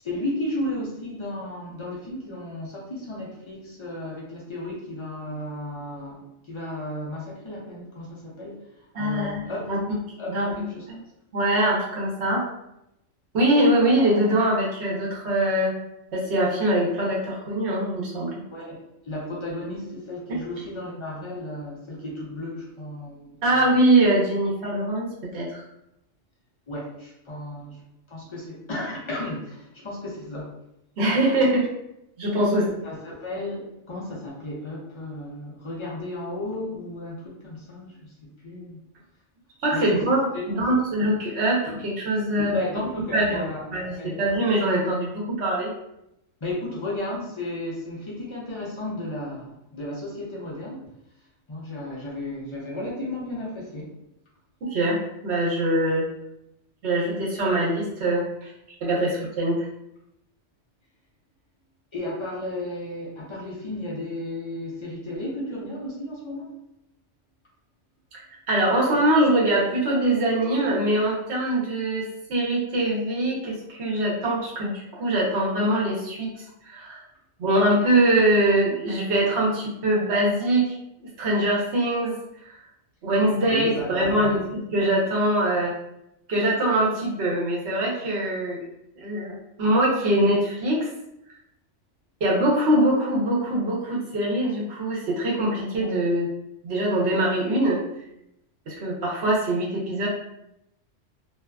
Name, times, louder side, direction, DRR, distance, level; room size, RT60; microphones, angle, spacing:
voice 1, 0.0-9.7 10.2-10.9 18.5-23.6 26.7-27.8 28.1-30.5 32.8-38.1 38.4-38.8 39.7-40.0 42.5-43.6 44.0-44.2 46.4-51.0 51.5-53.9 61.9-66.5 83.2-84.5, left 1 dB, 50° left, -5 dB, 0.3 m, -34 dB
voice 2, 8.9-9.8 10.3-11.0 11.3-12.4 13.3-15.7 16.1-18.4 20.3-20.4 23.4-25.6 31.0-31.7 32.2-32.7 39.6-42.6 43.1-43.4 43.7-45.7 54.6-56.1 56.8-58.5 58.8-59.7 68.5-76.3 76.6-77.0 77.4-80.7 81.2-82.1 83.0-85.7 86.3-88.6 89.0-89.3 89.6-90.9 92.2-96.3 96.6-97.8 98.7-100.1, right 1 dB, 65° right, -4 dB, 1.0 m, -23 dB
2.6 x 2.3 x 2.2 m, 0.83 s
omnidirectional pair, 1.3 m